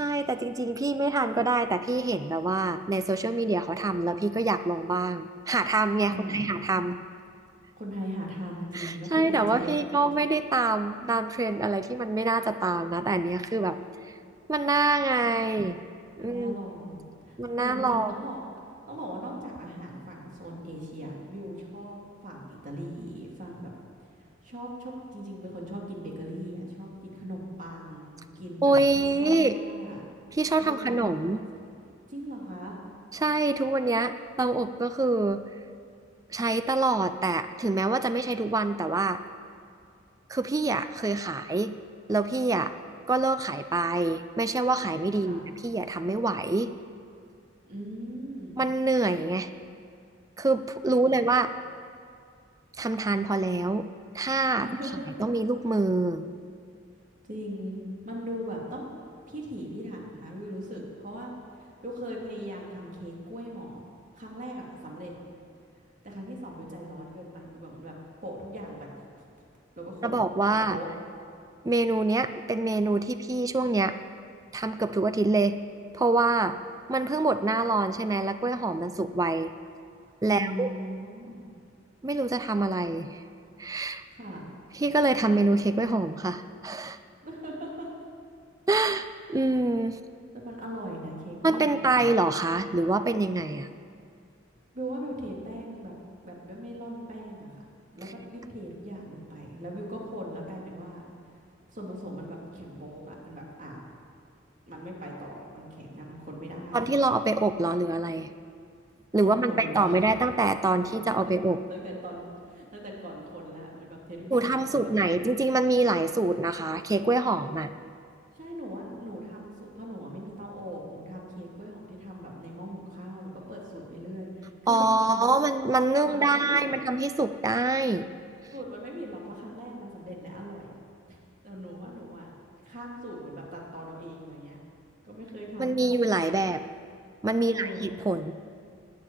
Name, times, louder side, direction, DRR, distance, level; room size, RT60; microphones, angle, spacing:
voice 1, 0.0-7.0 8.7-13.8 14.5-15.8 16.2-16.5 17.4-18.1 28.6-29.6 30.3-31.4 33.1-35.4 36.3-39.2 40.3-41.7 42.1-42.7 43.1-46.7 48.6-49.5 50.4-51.5 52.8-53.9 54.1-54.7 55.2-56.2 70.0-70.8 71.6-74.0 74.5-75.6 75.9-76.6 76.9-79.5 80.2-80.7 82.0-83.1 83.6-84.0 84.7-87.0 88.7-90.0 91.4-93.7 106.7-108.3 109.1-111.6 114.3-117.7 124.7-128.1 135.6-136.6 137.2-138.3, right 2 dB, 20° right, 12 dB, 0.4 m, -25 dB
voice 2, 6.1-6.5 7.8-10.3 13.6-13.8 15.2-15.3 16.2-18.4 18.7-23.7 24.2-28.7 29.2-30.1 30.6-31.4 32.1-32.8 45.1-45.4 47.7-48.6 51.1-51.2 54.6-55.3 57.2-58.9 59.3-61.3 61.6-63.9 64.2-65.1 66.0-69.4 69.8-70.2 70.5-70.9 80.3-81.5 84.1-84.5 87.2-87.9 90.3-92.0 94.7-95.9 96.2-97.5 97.9-101.0 101.7-103.8 104.7-106.9 109.2-110.2 111.1-111.2 111.7-112.2 112.5-115.1 118.4-125.2 125.9-126.7 128.5-130.8 131.1-131.2 131.4-132.3 132.6-134.6 135.0-135.9 137.4-137.9, equal, 40° right, -2 dB, 2.6 m, -39 dB
11.5 x 8.6 x 8.8 m, 2.3 s
head